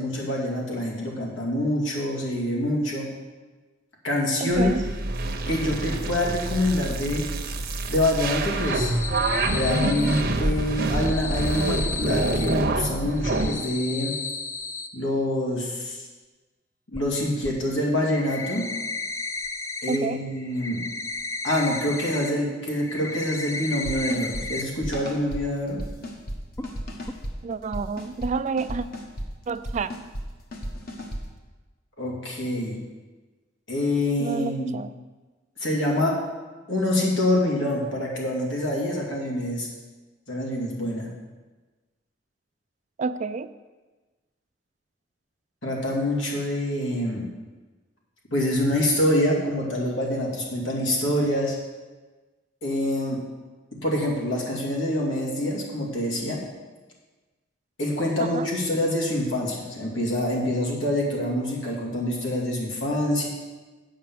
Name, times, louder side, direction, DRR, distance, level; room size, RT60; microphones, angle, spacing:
voice 1, 0.0-3.1 4.0-4.7 5.5-7.3 7.9-8.9 9.5-14.1 14.9-16.0 16.9-18.7 19.8-20.8 21.4-25.8 32.0-32.8 33.7-34.7 35.6-36.2 36.7-39.7 40.3-41.1 45.6-47.2 48.3-51.6 52.6-53.2 53.8-56.4 57.8-63.3, left 1 dB, 90° left, -2 dB, 2.5 m, -26 dB
voice 2, 4.4-4.8 19.9-20.2 27.4-28.9 29.5-29.9 34.2-34.9 43.0-43.5 58.2-58.5, right 4 dB, 40° right, 13 dB, 0.3 m, -29 dB
sound 1, 4.5-13.5, right 2 dB, 55° right, 0.8 m, -27 dB
sound 2, 8.5-10.2 10.8-12.5 13.1-14.9 16.9-17.0 17.4-17.5 18.0-20.0 20.3-22.3 22.7-24.6 25.0-25.1 25.5-25.6 26.6-26.7 27.1-27.2, left 3 dB, 15° left, 0.5 m, -34 dB
sound 3, 23.8-25.4 25.8-26.4 26.6-27.3 27.7-28.3 28.6-29.3 29.6-30.2 30.5-31.2, equal, 55° left, 1.3 m, -34 dB
8.3 x 5.6 x 7.6 m, 1.3 s
head